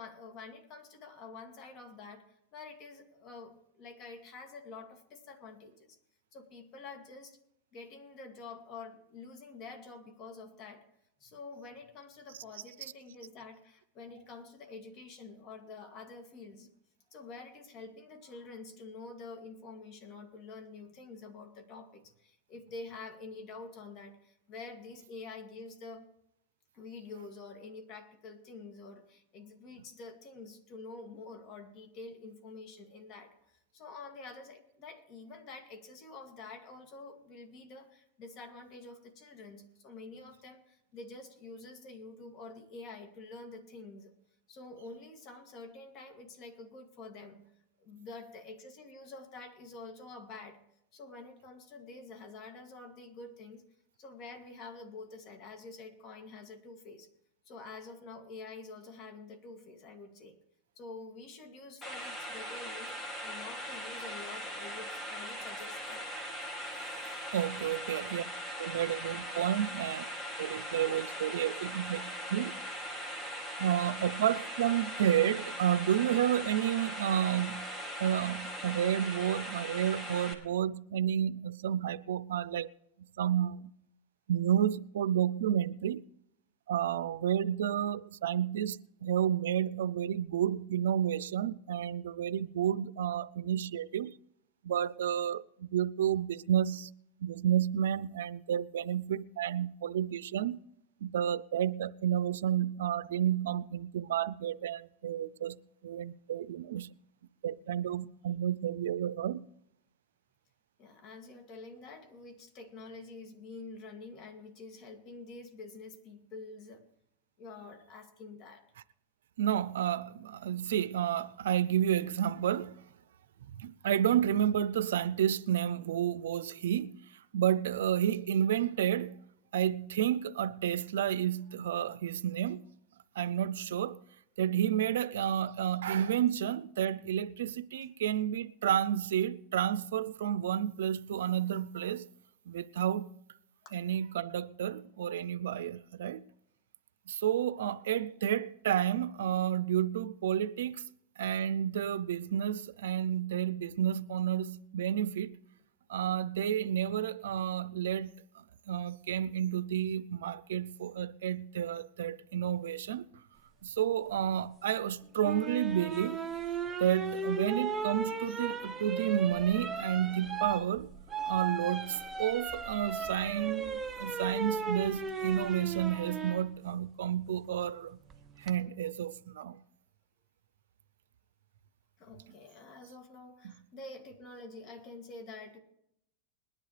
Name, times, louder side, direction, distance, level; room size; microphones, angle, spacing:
voice 1, 0.0-6.0 6.3-7.4 7.7-10.8 11.2-16.7 17.1-26.1 26.7-44.1 44.5-47.4 47.8-50.6 50.9-53.6 54.0-57.1 57.5-60.4 60.8-66.1 67.6-67.7 110.8-116.8 117.4-118.7 143.6-143.8 182.0-185.6, left 3 dB, 45° left, 2.4 m, -48 dB
sound 1, 61.8-80.3, equal, 15° left, 2.6 m, -40 dB
voice 2, 67.3-68.2 68.6-70.1 70.4-72.5 73.6-77.6 78.0-82.7 83.2-83.7 84.3-86.0 86.7-94.1 94.6-96.9 97.2-100.6 101.0-105.6 105.8-106.9 107.4-109.4 119.4-122.8 123.6-127.0 127.3-129.2 129.5-132.6 133.2-134.0 134.4-142.1 142.5-143.1 143.7-146.2 147.1-150.8 151.2-155.3 155.9-158.1 158.4-163.0 163.6-166.2 166.8-170.9 171.2-178.0 178.4-179.6 183.4-183.5, right 10 dB, 90° right, 0.4 m, -31 dB
sound 2, 165.2-176.4 178.1-178.5, right 5 dB, 20° right, 0.9 m, -36 dB
21.0 x 10.5 x 3.3 m
supercardioid pair, 130°, 0 cm